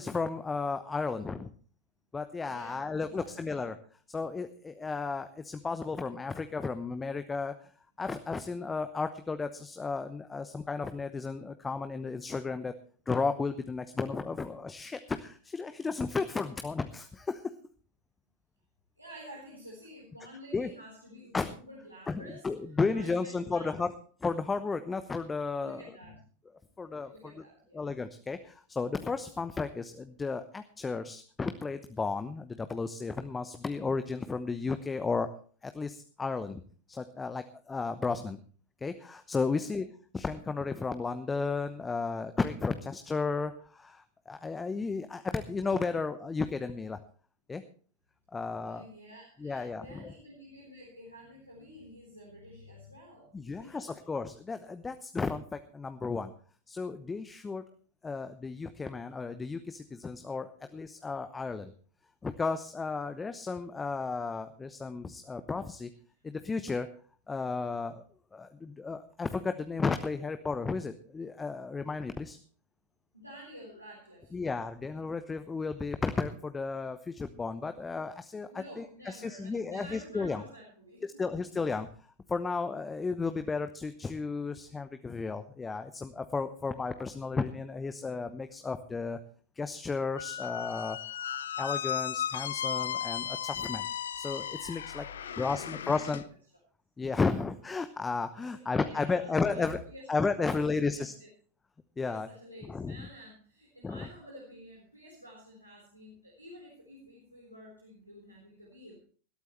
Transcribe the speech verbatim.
from uh, Ireland, but yeah, look look similar. So it, it, uh, it's impossible from Africa, from America. I've, I've seen an article that's uh, some kind of netizen comment in the Instagram that The Rock will be the next Bono. Of, uh, shit, he doesn't fit for Bono. Yeah, yeah, I think so. See, bonding has to be super glamorous. Dwayne Johnson for the hard for the hard work, not for the for the for the elegance. Okay. So the first fun fact is the actors who played Bond, the double oh seven, must be origin from the U K or at least Ireland, such uh, like uh, Brosnan. Okay. So we see Sean Connery from London, uh, Craig from Chester. I, I, I bet you know better U K than me, lah. Okay. Uh, yeah, yeah. And then even even like Henry Cavill, he's uh, British as well. Yes, of course. That that's the fun fact number one. So they showed uh, the U K man, or the U K citizens, or at least uh, Ireland, because uh, there's some uh, there's some uh, prophecy in the future. Uh, uh, I forgot the name who played Harry Potter. Who is it? Uh, remind me, please. Daniel Radcliffe. Yeah, Daniel Radcliffe will be prepared for the future Bond, but uh, I still, I think, No, as he's, never. he, uh, he's Never still young. watched that He's movie. still, he's still young. For now, uh, it will be better to choose Henry Cavill. Yeah, it's um, uh, for for my personal opinion. He's a mix of the gestures, uh, elegance, handsome, and a tough man. So it's mixed like Brosnan. Brosnan. Yeah, uh, I, I bet, I bet, every, P S I bet every lady is. Brosnan, he is Yeah, such a ladies' man, and in my humble opinion, P S. Brosnan has been, even if if, if we were to include Henry Cavill,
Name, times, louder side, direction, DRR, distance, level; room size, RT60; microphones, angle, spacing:
voice 1, 0.0-1.5 2.1-3.8 4.1-7.5 8.0-12.7 13.1-17.5 20.5-20.7 21.3-21.5 22.1-23.9 24.2-25.8 26.8-27.4 27.7-35.3 35.6-36.6 36.9-38.4 38.8-39.9 40.1-47.0 47.5-47.6 48.3-48.9 49.4-50.1 53.3-56.3 56.7-57.6 58.0-61.7 62.2-65.9 66.2-66.9 67.3-68.0 68.3-72.4 74.3-80.4 81.2-81.9 82.3-89.2 89.6-93.9 94.2-95.1 95.4-96.2 97.0-99.8 100.1-101.1 102.0-102.3 102.7-103.1 103.8-104.0, left 4 dB, 15° left, 10 dB, 0.9 m, -33 dB
voice 2, 2.5-3.6 19.0-22.5 22.9-23.9 25.6-26.2 27.0-27.9 39.5-39.8 48.6-53.9 60.6-60.7 66.2-66.3 73.1-74.4 78.5-81.4 95.1-96.1 98.5-100.0 100.4-101.3 102.0-109.0, equal, 90° right, -3 dB, 4.2 m, -50 dB
Squeak, 90.1-96.2, left 9 dB, 65° left, 0.6 m, -35 dB
20.0 x 13.0 x 3.3 m, 0.43 s
figure-of-eight pair, 90°, 0 cm